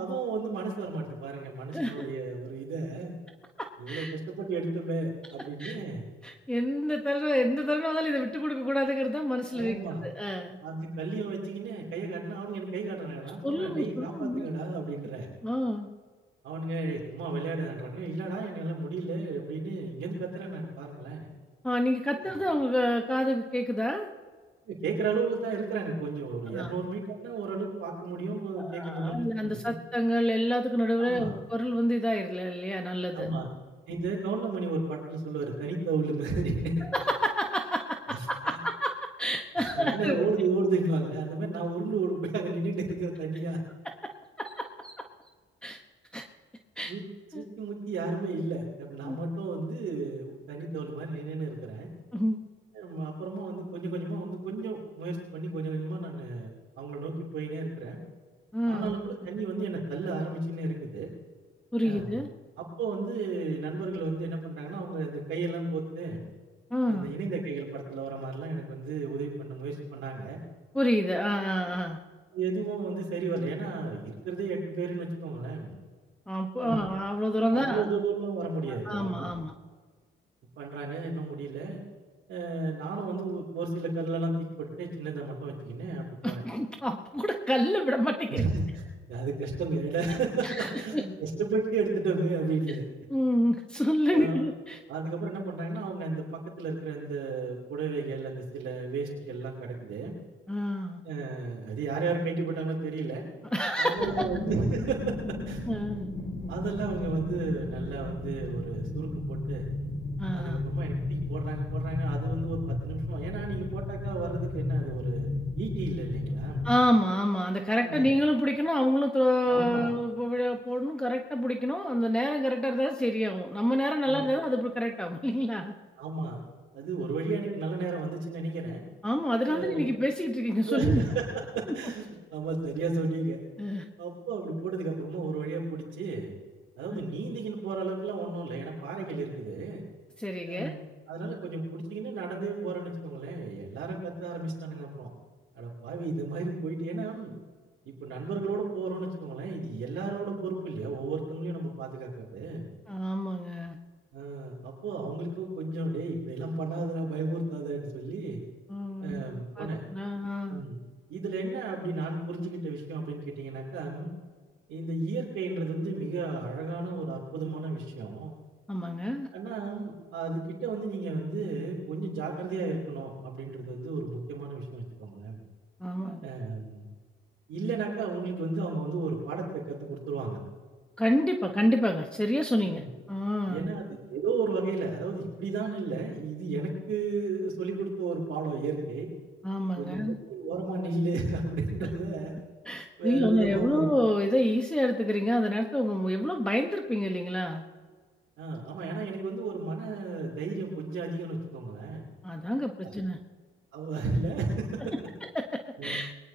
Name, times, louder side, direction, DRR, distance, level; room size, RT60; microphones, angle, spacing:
voice 1, 0.0-3.1 3.8-6.0 9.5-10.0 10.6-15.3 16.4-21.3 22.1-22.3 24.7-29.7 31.0-31.3 33.1-33.5 33.9-36.8 38.1-38.6 39.6-43.6 46.8-47.0 47.3-51.9 52.7-56.5 56.8-58.0 58.7-61.1 61.8-62.3 62.6-66.2 66.9-70.4 72.3-75.7 76.6-76.9 77.5-79.3 80.6-81.8 82.3-86.4 88.3-88.8 89.1-92.9 94.1-94.4 94.9-100.1 101.0-103.2 103.8-105.6 106.5-109.7 110.3-115.3 115.6-116.6 117.8-118.2 119.5-119.9 124.1-124.3 126.0-126.4 126.7-128.8 129.4-129.9 130.6-133.4 134.0-136.3 136.8-139.8 140.4-140.8 141.1-145.1 145.5-147.3 147.9-152.7 154.1-158.4 159.0-159.8 160.5-160.8 161.1-164.1 164.7-168.3 169.3-175.4 176.2-176.9 177.5-180.4 182.6-182.9 183.4-189.1 189.8-190.0 190.3-192.3 193.0-193.9 198.4-202.0 202.8-202.9 203.7-204.9 205.8-206.0, right 3 dB, 80° right, -5 dB, 3.2 m, -33 dB
voice 2, 1.7-2.1 3.6-4.1 5.6-5.8 6.2-10.6 13.4-14.5 15.4-15.9 21.6-24.1 26.5-26.7 28.6-33.3 36.9-40.2 44.4-44.9 45.6-45.8 46.1-46.2 46.8-46.9 47.3-47.4 49.0-49.2 52.1-52.4 58.5-58.9 61.7-62.3 66.7-67.1 70.7-72.0 76.3-77.9 78.7-79.5 86.2-88.5 90.4-91.0 93.1-94.8 100.5-101.0 103.5-104.3 105.7-106.1 110.2-110.6 116.6-125.7 129.0-131.0 131.7-131.8 133.6-133.8 136.9-137.0 140.2-140.8 152.9-153.8 158.7-160.7 168.7-169.3 175.8-176.3 181.0-182.8 183.1-183.7 189.4-190.2 192.6-197.6 202.2-203.2 205.2-206.1, equal, 5° left, 3 dB, 1.2 m, -28 dB
sound 1, 104.0-116.8, left 2 dB, 40° left, 4.0 m, -33 dB
21.5 x 19.5 x 2.9 m, 1.5 s
cardioid pair, 90°, 20 cm